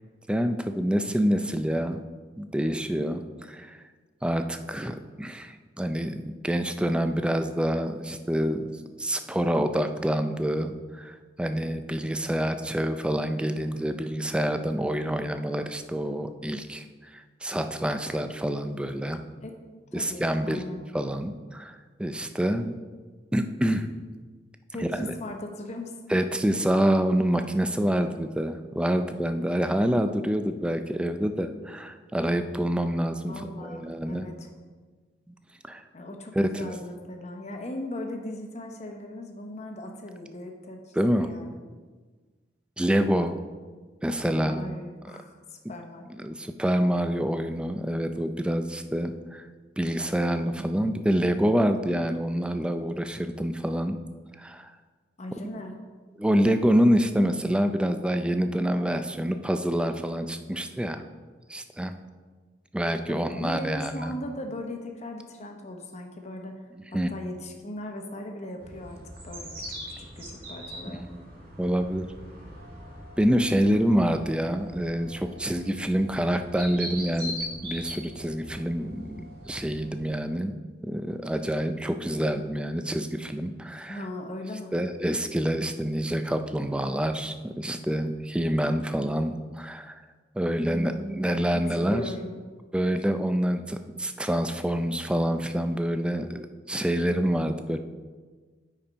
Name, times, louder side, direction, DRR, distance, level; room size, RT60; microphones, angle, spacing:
voice 1, 0.3-2.0 2.4-3.2 3.5-3.8 4.2-8.7 9.0-16.8 17.1-19.2 19.9-20.6 20.9-22.8 23.3-23.9 24.8-25.1 26.1-34.3 35.3-35.4 35.7-35.8 36.4-36.7 41.0-41.3 42.8-43.4 44.0-44.6 45.6-45.7 46.2-49.4 49.8-54.0 54.4-54.7 56.2-61.0 61.5-62.0 62.7-64.1 66.9-67.1 70.9-71.2 71.6-72.1 73.2-77.4 77.6-84.0 84.7-90.0 90.4-92.0 92.7-97.8, equal, 5° right, 8 dB, 0.4 m, -27 dB
voice 2, 19.9-20.8 24.7-25.9 33.3-34.5 35.9-41.6 44.3-46.1 51.7-51.8 55.2-55.7 63.1-66.6 66.9-69.0 69.2-69.5 70.2-71.1 83.9-84.7 90.5-92.4, left 1 dB, 40° left, 3 dB, 0.9 m, -38 dB
sound 1, 68.6-80.0, equal, 55° right, 2.2 m, -41 dB
8.8 x 4.4 x 5.1 m, 1.4 s
head